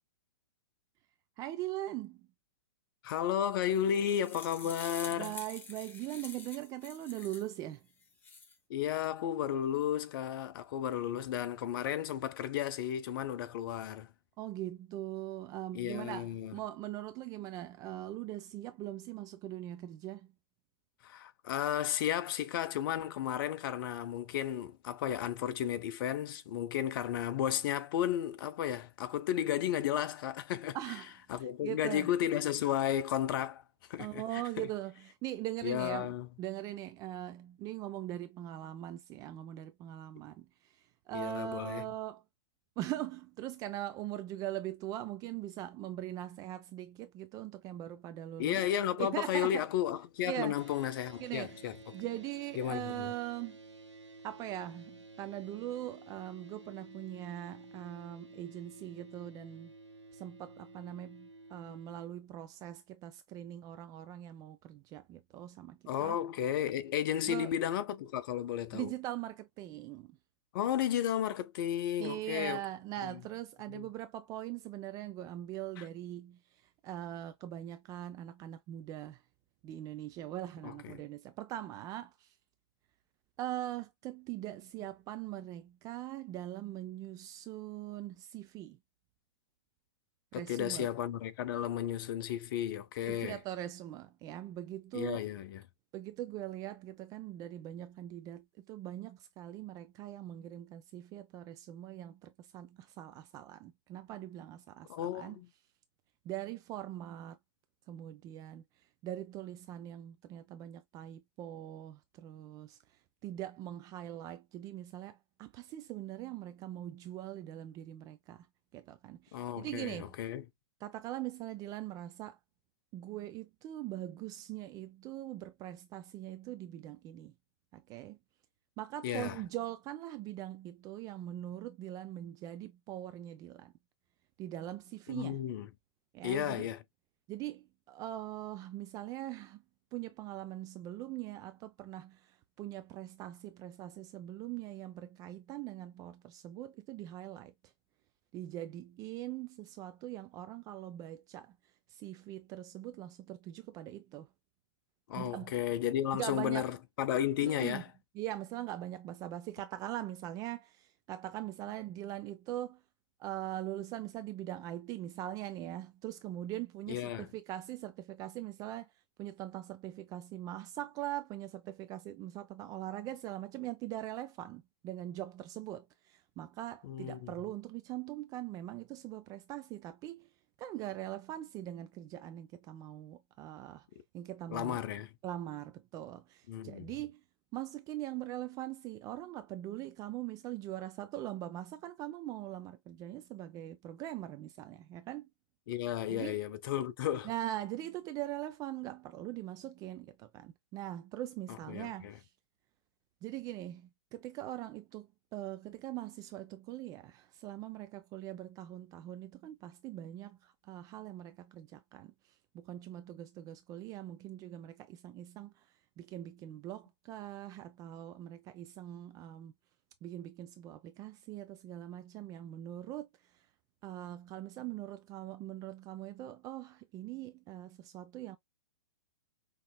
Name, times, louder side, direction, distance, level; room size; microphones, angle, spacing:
voice 1, 1.4-2.3 5.1-7.8 14.4-20.3 30.7-31.1 31.4-32.1 34.0-42.2 42.8-48.6 49.0-49.7 50.2-50.6 51.2-51.6 51.9-53.6 54.2-59.7 60.1-66.2 67.3-67.5 68.7-70.2 72.0-79.2 79.6-82.4 83.4-88.8 90.3-90.9 93.0-95.2 95.9-105.4 106.3-107.4 107.9-108.6 109.0-112.8 113.2-118.5 118.7-120.1 120.8-122.4 122.9-127.3 127.7-128.2 128.8-133.7 134.4-135.4 136.1-136.7 137.3-139.6 139.9-147.5 148.3-151.6 151.9-154.3 155.1-155.5 156.1-156.7 157.4-157.8 158.1-162.8 163.2-168.9 169.2-180.3 180.6-183.9 184.1-184.8 185.2-187.2 187.5-195.3 196.1-196.4 197.2-202.3 203.2-212.1 212.5-215.7 216.0-219.5 220.0-223.1 223.8-228.4, right 14 dB, 25° right, 0.4 m, -41 dB
voice 2, 3.0-5.3 8.7-14.1 15.7-16.5 21.0-30.8 31.3-33.6 33.9-34.7 35.6-36.3 41.1-41.8 48.4-51.7 52.6-53.1 65.9-68.9 70.5-72.6 73.7-73.9 75.8-75.9 80.6-81.0 90.3-93.4 94.9-95.6 104.9-105.5 119.3-120.4 129.0-129.4 135.1-135.7 136.2-136.8 155.1-157.8 166.9-167.3 176.8-177.3 184.5-185.1 186.5-186.9 195.7-197.3 201.7-202.1, left 10 dB, 45° left, 0.7 m, -33 dB
sound 1, 3.8-7.5 8.0-8.5, left 4 dB, 10° left, 0.9 m, -48 dB
sound 2, 50.5-62.1, right 3 dB, 80° right, 1.5 m, -53 dB
5.7 x 3.2 x 2.3 m
figure-of-eight pair, 120°, 15 cm